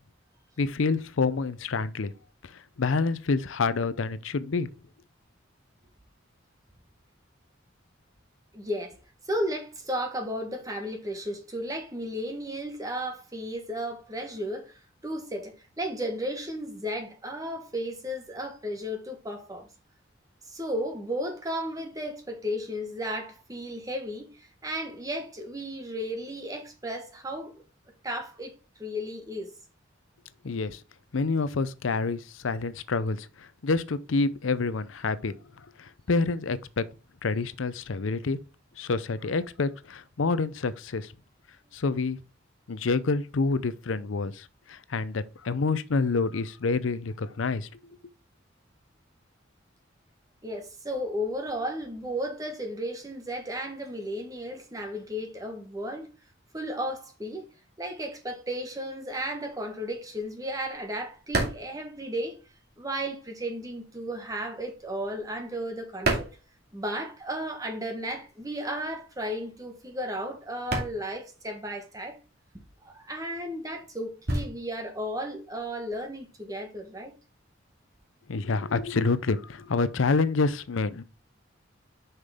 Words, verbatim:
We feel FOMO instantly. Balance feels harder than it should be. Yes. So let's talk about the family pressures too. Like millennials uh, face a pressure to settle. Like Generation Z uh, faces a pressure to perform. So both come with the expectations that feel heavy, and yet we rarely express how tough it really is. Yes, many of us carry silent struggles just to keep everyone happy. Parents expect traditional stability, society expects modern success. So we juggle two different worlds, and that emotional load is rarely recognized. Yes, so overall, both the Generation Z and the millennials navigate a world full of speed, like expectations and the contradictions. We are adapting every day while pretending to have it all under the control. But uh, underneath, we are trying to figure out our life step by step, and that's okay. We are all uh, learning together, right? Yeah, absolutely. Our challenges may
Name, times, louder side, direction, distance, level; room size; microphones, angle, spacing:
voice 1, 0.6-2.1 2.8-4.7 30.4-30.8 31.1-35.3 35.8-36.8 37.2-38.4 38.8-41.1 41.7-42.2 42.7-47.7 78.3-81.0, left 4 dB, 85° left, 0.6 m, -27 dB
voice 2, 8.5-9.0 9.3-19.7 20.5-27.6 28.0-28.5 28.8-29.5 50.4-56.1 56.5-57.5 57.8-62.4 62.8-66.3 66.7-72.2 72.9-77.1, equal, 20° right, 1.3 m, -34 dB
various paper and hand hitting wooden desk sounds, 59.5-62.9 63.1-67.3 67.5-76.3, right 2 dB, 55° right, 2.4 m, -34 dB
6.5 x 5.8 x 3.6 m
head